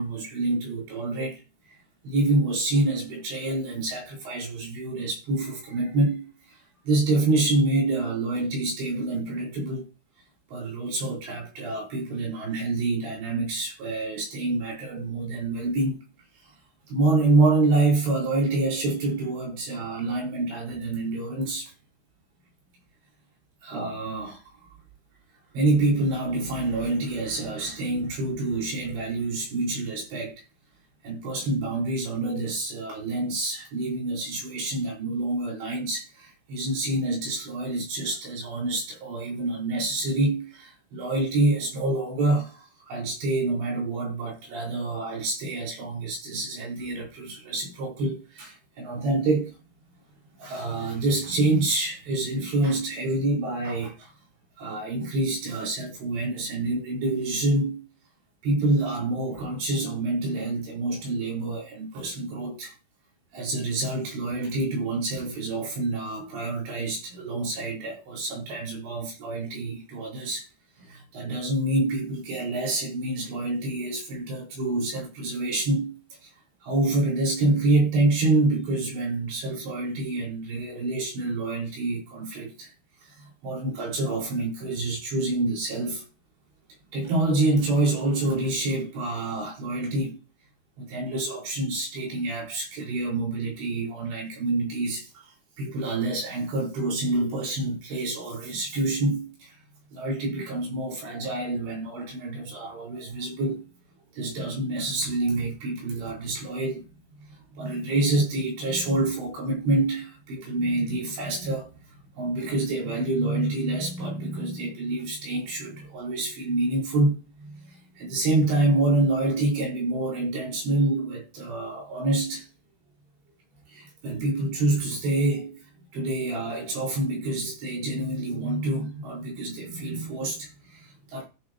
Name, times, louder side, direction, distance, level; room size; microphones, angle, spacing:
voice 1, 0.0-1.8 2.0-9.9 10.5-16.0 16.4-16.5 16.9-21.7 23.6-24.6 25.5-30.3 31.0-49.5 50.4-54.1 54.6-57.9 58.4-62.7 63.3-70.5 70.8-76.3 76.6-82.7 83.0-86.0 86.9-90.2 90.8-95.3 95.6-99.6 99.9-103.7 104.1-106.8 107.3-111.7 112.1-122.5 123.7-125.6 125.9-131.2, right 2 dB, 70° right, 7.2 m, -27 dB
13.5 x 7.9 x 3.0 m
omnidirectional pair, 5.3 m